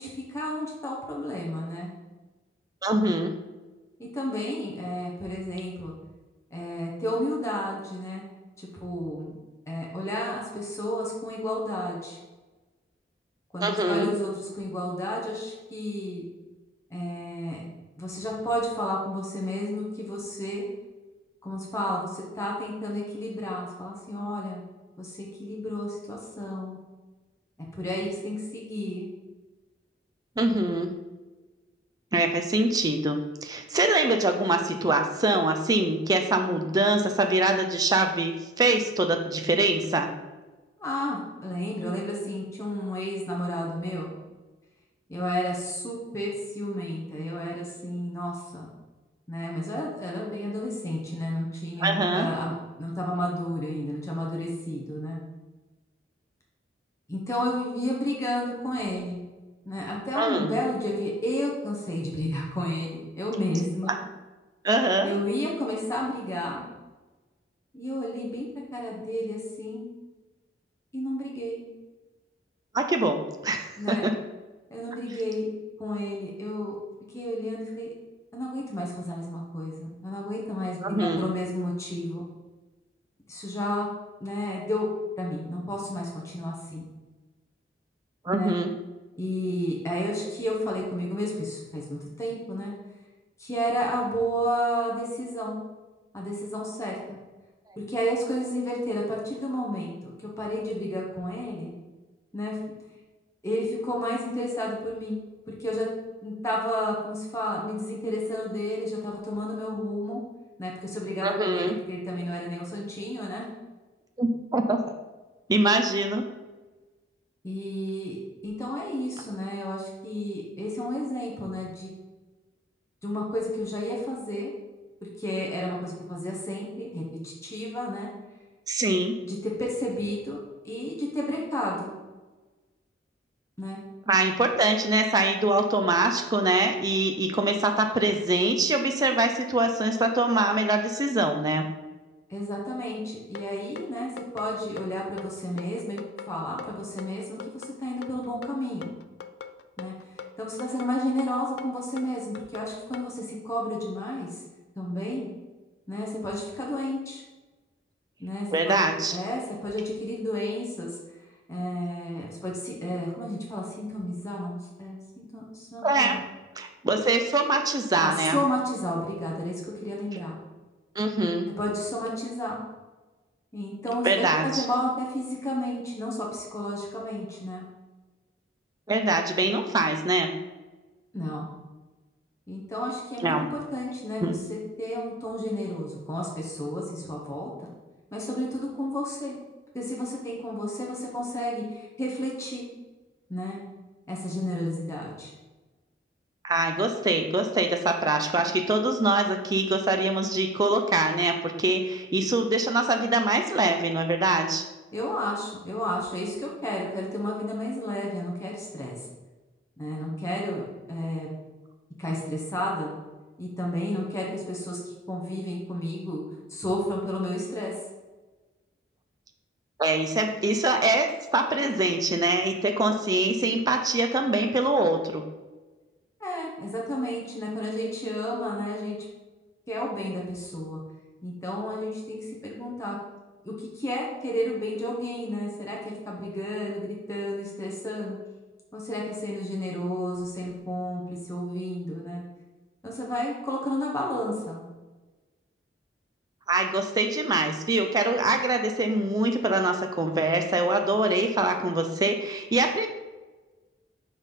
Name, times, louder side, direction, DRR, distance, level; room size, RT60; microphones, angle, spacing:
voice 1, 0.0-1.9 4.0-5.9 6.5-8.2 8.6-9.3 9.7-12.2 13.5-16.2 16.9-17.6 18.0-20.6 21.4-24.6 25.0-26.8 27.6-29.1 40.8-44.1 45.1-48.7 49.3-55.2 57.1-59.2 59.6-63.9 65.0-66.7 67.7-69.9 70.9-71.6 73.8-74.1 74.7-75.5 75.8-76.8 77.1-77.9 78.3-82.2 83.3-83.9 84.2-84.9 85.2-86.8 88.3-88.6 89.2-92.7 93.4-95.6 96.1-97.2 97.8-101.7 102.3-102.6 103.4-105.2 105.6-105.9 106.2-110.2 110.6-113.5 117.4-121.9 123.0-124.5 125.2-128.1 129.3-131.9 133.6-133.8 142.3-148.9 149.8-149.9 150.4-154.3 154.8-155.3 155.9-157.2 158.2-161.0 161.5-166.2 168.0-170.4 171.6-172.6 173.5-177.7 181.1-181.5 182.5-184.2 184.5-187.7 188.1-189.4 189.7-192.7 193.3-193.6 194.1-195.3 204.9-209.0 209.8-211.3 212.0-212.9 213.4-216.2 216.5-217.7 226.2-229.0 229.7-230.8 231.2-233.0 233.4-238.2 238.7-242.2 242.8-244.6, left 1 dB, 15° left, -3 dB, 1.1 m, -32 dB
voice 2, 2.8-3.3 13.6-14.1 30.4-30.9 32.1-40.1 51.8-52.3 60.2-60.5 64.6-65.1 72.7-74.1 80.8-81.3 88.2-88.7 111.2-111.8 114.2-114.9 115.5-116.2 128.7-129.2 134.1-141.7 158.5-159.1 165.8-166.2 166.6-168.4 171.0-171.5 174.0-174.6 178.9-180.3 183.2-183.4 184.2-184.4 196.4-204.6 219.8-225.2 246.5-252.9, right 2 dB, 20° right, 5 dB, 0.6 m, -24 dB
sound 1, 143.3-153.1, left 6 dB, 70° left, 0.4 m, -40 dB
5.7 x 4.2 x 5.3 m, 1.2 s
head